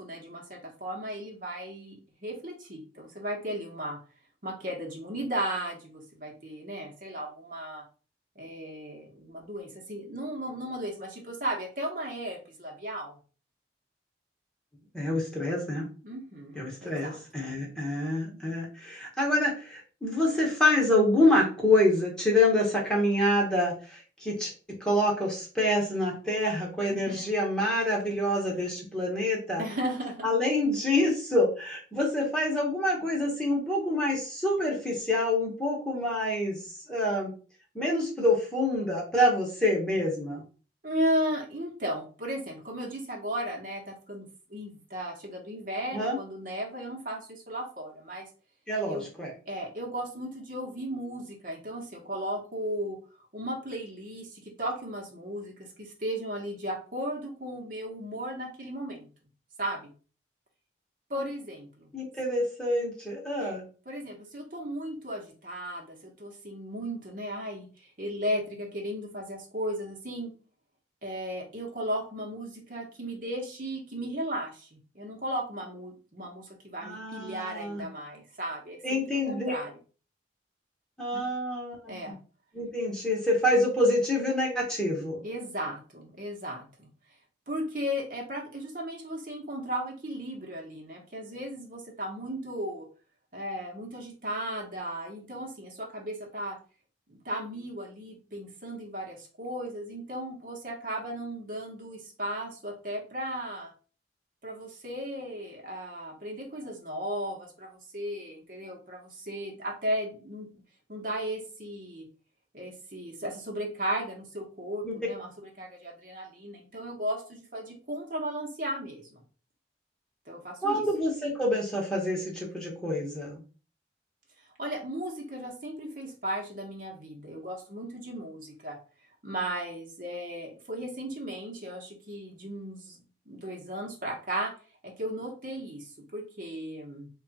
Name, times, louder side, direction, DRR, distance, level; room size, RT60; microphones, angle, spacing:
voice 1, 0.0-4.0 4.4-7.8 8.4-13.2 16.0-17.2 26.9-27.3 29.6-30.3 40.8-48.3 48.9-49.1 49.5-53.0 53.3-59.1 59.6-59.9 61.1-61.9 63.4-63.6 63.9-67.7 68.0-70.3 71.0-79.7 81.1-81.2 81.9-82.2 85.2-86.9 87.5-92.9 93.3-96.6 97.1-103.7 104.4-110.5 110.9-112.1 112.5-119.2 120.3-120.8 124.6-128.8 129.2-133.0 133.3-134.5 134.8-137.1, right 1 dB, 50° right, 0 dB, 1.0 m, -35 dB
voice 2, 14.9-15.8 16.5-24.5 24.8-29.6 30.2-37.3 37.7-40.4 45.9-46.2 48.7-49.3 61.1-61.2 61.9-63.6 76.8-77.9 78.8-79.5 81.0-82.1 82.5-85.2 114.8-114.9 120.6-123.4, left 1 dB, 5° left, -3 dB, 1.0 m, -27 dB
3.3 x 2.3 x 4.0 m, 0.37 s
head